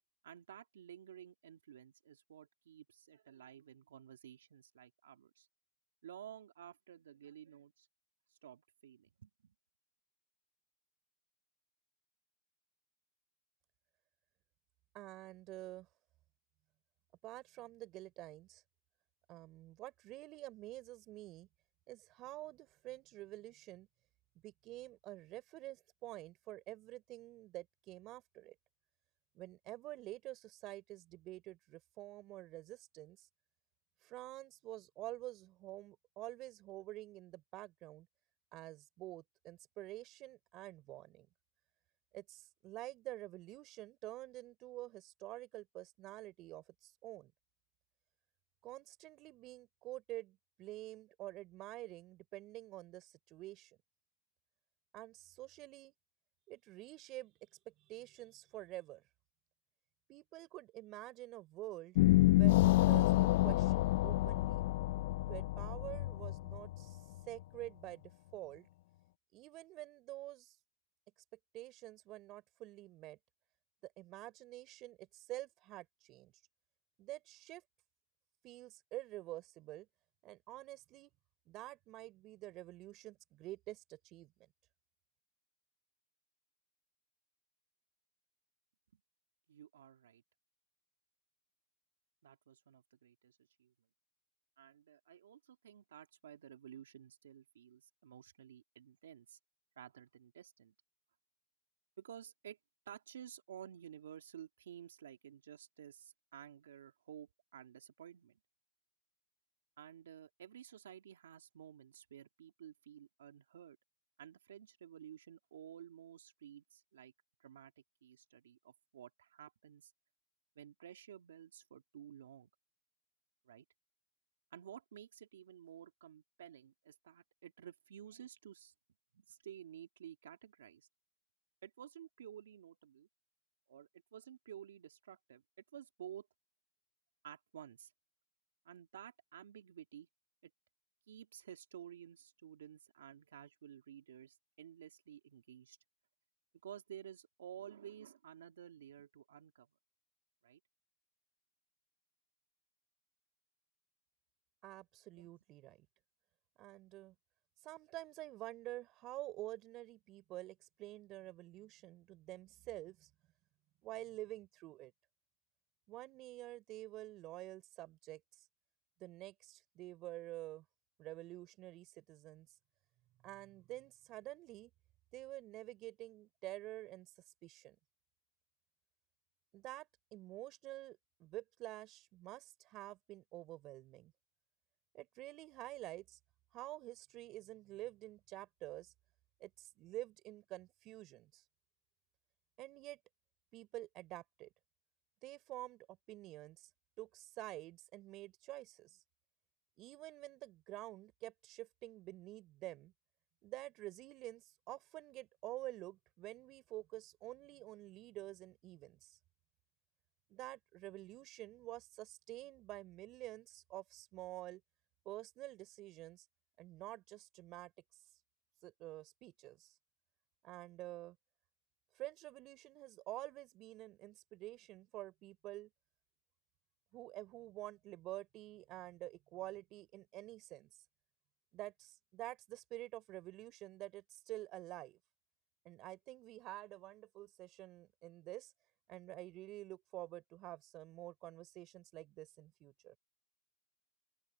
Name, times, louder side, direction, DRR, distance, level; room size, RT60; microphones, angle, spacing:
voice 1, 0.2-5.5 6.0-7.9 8.3-9.5 89.5-90.2 92.2-93.7 94.6-99.4 99.8-100.7 102.0-102.6 102.9-108.4 109.8-113.8 114.2-117.1 117.4-119.9 120.6-122.5 123.5-123.6 124.5-128.7 129.1-130.9 131.6-133.1 133.7-135.4 135.7-136.3 137.2-137.9 138.6-140.1 141.1-145.8 146.6-149.7 150.4-150.6 155.1-155.3, right 10 dB, 85° right, 2.4 m, -53 dB
voice 2, 14.9-15.9 17.2-18.6 19.3-21.5 21.9-23.9 24.4-28.5 29.3-33.3 34.0-38.1 38.5-41.3 42.1-47.3 48.6-53.8 54.9-55.9 56.5-59.0 60.1-62.0 62.3-64.6 65.2-68.7 69.3-70.6 71.5-73.2 73.8-76.3 77.0-77.6 78.4-79.9 80.2-81.1 81.5-84.3 154.6-155.9 156.6-157.1 157.6-163.1 163.8-164.9 165.9-168.5 169.0-170.6 171.0-172.5 173.2-174.7 175.1-177.1 177.4-177.8 179.5-184.1 184.9-186.2 186.5-188.9 189.4-191.4 192.6-193.0 193.5-194.5 195.2-196.7 197.0-199.0 199.8-202.9 203.4-209.2 210.3-214.6 215.0-216.3 216.6-217.7 218.6-219.7 220.4-221.2 221.9-225.7 226.9-230.7 231.5-235.0 235.6-238.5 238.9-243.0, right 17 dB, 45° right, 4.0 m, -48 dB
sound 1, 62.0-67.2, left 18 dB, 70° left, 0.6 m, -29 dB
open air
hypercardioid pair, 105°, 0 cm